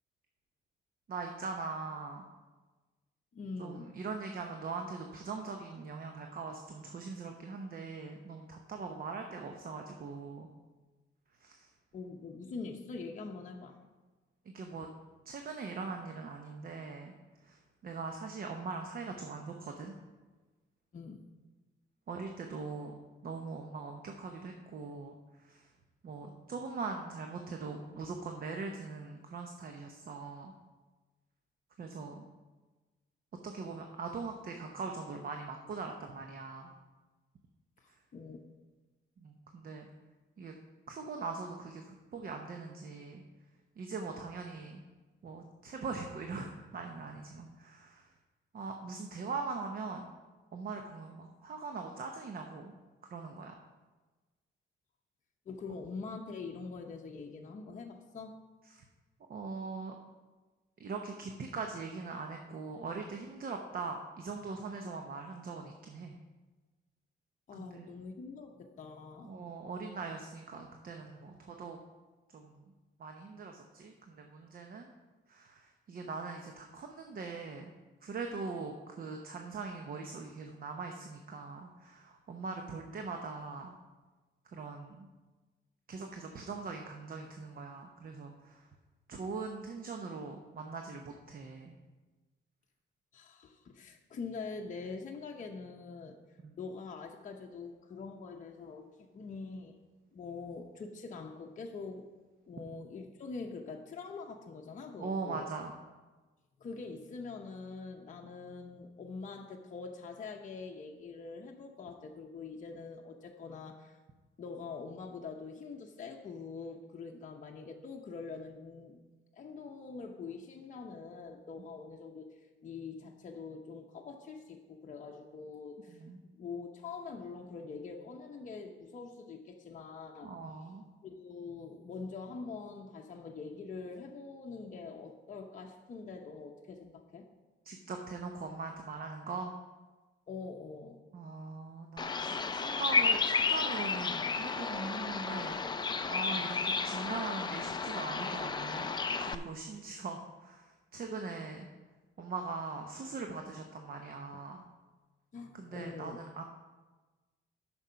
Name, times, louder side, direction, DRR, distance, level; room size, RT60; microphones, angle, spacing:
voice 1, 1.1-2.2 3.6-10.5 11.4-11.7 14.4-14.9 15.2-17.1 17.4-19.9 22.1-23.0 23.2-25.7 26.0-30.5 31.8-32.2 33.4-36.7 37.9-38.0 39.2-39.9 40.4-40.5 40.9-43.2 43.8-44.8 45.2-48.1 48.5-50.1 50.5-52.8 53.1-53.6 58.6-58.8 59.3-60.0 60.8-66.2 67.5-67.9 69.2-71.8 72.3-72.6 73.0-74.9 75.3-77.7 78.0-83.8 84.4-85.1 85.9-88.7 89.1-91.8 96.4-96.5 105.0-105.7 125.9-126.2 130.2-130.8 137.6-139.5 141.1-148.9 149.2-151.7 152.2-154.6 155.5-156.4, right 4 dB, 45° right, 4 dB, 0.8 m, -41 dB
voice 2, 3.3-3.9 11.9-13.8 20.9-21.2 37.8-38.4 55.5-58.4 67.5-69.3 93.1-96.2 96.6-99.8 100.1-102.0 102.5-105.4 106.6-114.0 114.4-119.0 119.3-126.0 126.3-130.4 131.0-137.3 140.3-141.0 146.3-146.5 155.3-156.2, left 4 dB, 40° left, 1 dB, 0.8 m, -44 dB
Bird vocalization bird call bird song, 142.0-149.3, left 5 dB, 20° left, 0.4 m, -32 dB
9.0 x 6.1 x 5.6 m, 1.2 s
cardioid pair, 115°, 20 cm